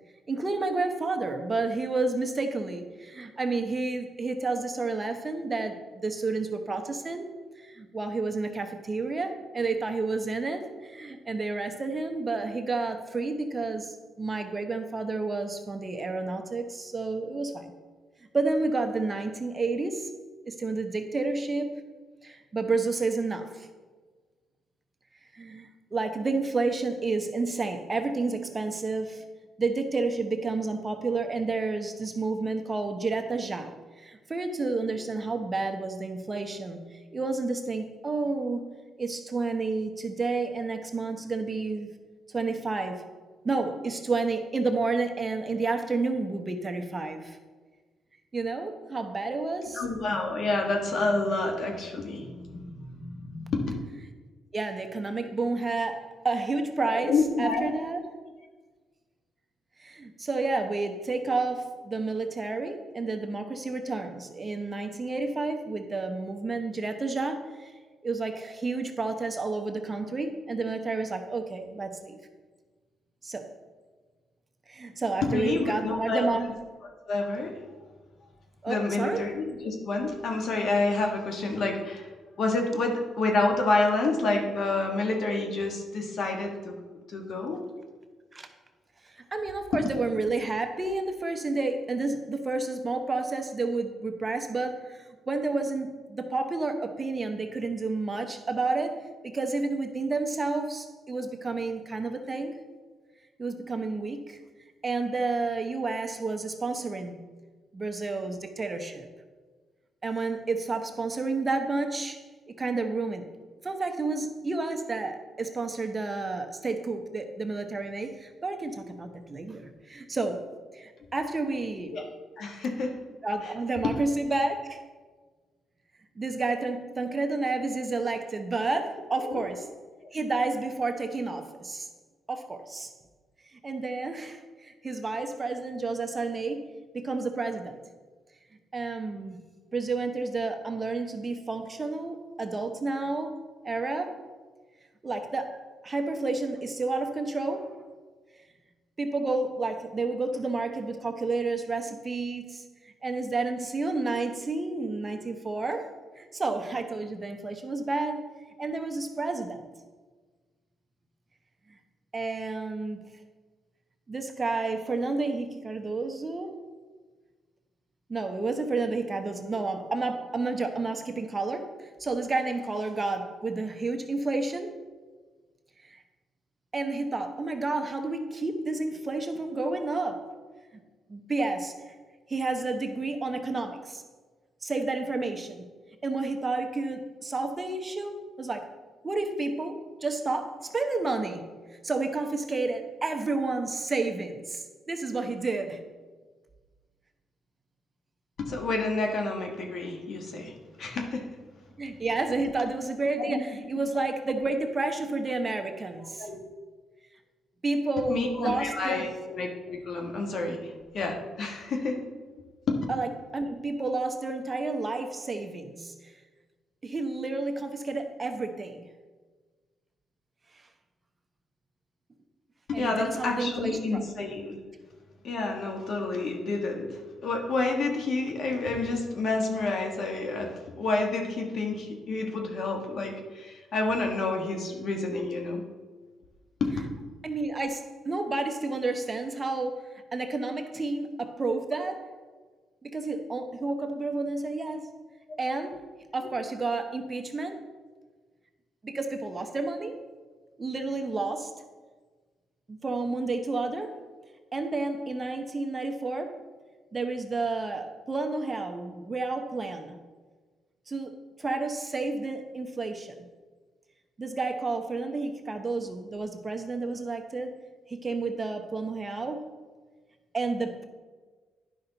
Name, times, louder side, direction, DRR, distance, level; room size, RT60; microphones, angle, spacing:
voice 1, 0.3-7.3 7.6-17.7 18.3-20.1 20.4-21.8 22.2-23.7 25.3-29.2 29.6-38.6 39.0-41.9 42.3-43.0 43.4-47.4 48.3-49.8 54.5-57.1 57.4-58.0 59.8-67.7 68.0-72.2 73.2-73.5 74.7-76.5 78.6-79.2 88.3-88.5 89.0-102.6 103.4-104.4 104.8-107.2 107.7-109.1 110.0-112.2 112.6-113.3 113.6-120.4 120.7-122.0 123.2-124.8 126.2-129.7 130.1-131.9 132.3-132.9 133.5-136.7 136.9-137.8 138.7-139.4 139.7-144.1 145.0-147.7 149.0-155.9 156.2-158.3 158.6-159.6 162.1-163.0 164.1-166.6 168.1-174.7 175.8-176.0 176.7-180.3 180.7-180.8 181.1-181.9 182.3-184.0 184.6-185.7 186.0-188.7 189.0-191.6 191.8-195.8 201.8-206.3 207.6-209.1 212.9-213.1 213.3-216.1 216.8-218.8 222.7-224.0 237.2-242.1 242.8-244.9 245.4-245.8 246.1-247.6 248.8-250.0 250.6-251.5 252.7-254.0 254.5-256.4 256.9-259.9 260.9-263.2 264.2-267.6 267.9-269.5 270.3-270.9, right 3 dB, 30° right, 5 dB, 0.9 m, -30 dB
voice 2, 49.7-53.7 56.9-57.7 75.2-76.3 77.1-77.6 78.7-82.1 82.4-86.8 87.1-87.6 121.9-122.0 122.4-123.0 129.3-129.4 198.4-200.5 200.8-201.2 203.3-203.4 206.2-206.4 208.1-210.6 210.9-212.0 212.7-212.8 222.7-224.6 225.2-235.6 236.6-236.7, left 3 dB, 60° left, 2 dB, 1.4 m, -29 dB
10.0 x 5.6 x 4.0 m, 1.4 s
cardioid pair, 90°, 0 cm